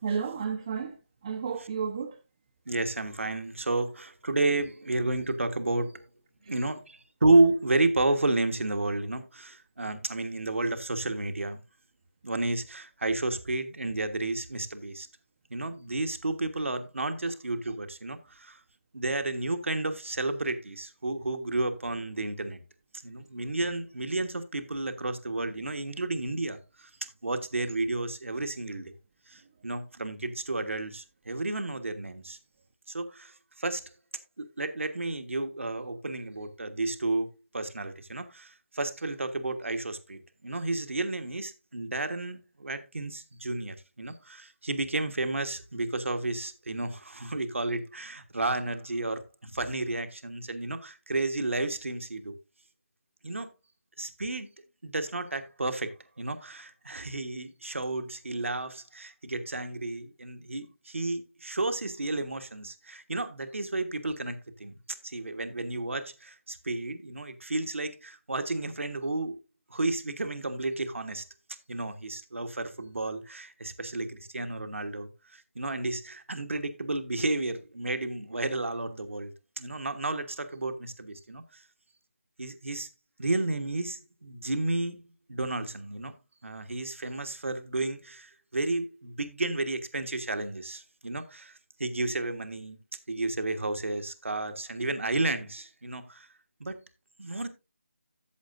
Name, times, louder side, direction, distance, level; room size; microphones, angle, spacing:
voice 1, 0.0-2.2 6.4-6.7 17.2-17.3, right 6 dB, 30° right, 0.8 m, -33 dB
voice 2, 2.7-6.0 6.5-11.6 12.2-15.1 15.5-18.6 18.9-22.6 23.0-26.9 27.2-28.9 29.3-32.4 32.9-33.8 34.4-37.3 37.5-52.4 53.2-53.5 54.0-54.5 54.8-64.7 65.0-69.4 69.7-71.2 71.7-81.6 82.4-82.9 83.2-86.1 86.4-92.8 93.1-96.3 96.6-96.8 97.2-97.5, right 2 dB, 70° right, 1.4 m, -31 dB
14.5 x 7.4 x 2.6 m
figure-of-eight pair, 160°, 7 cm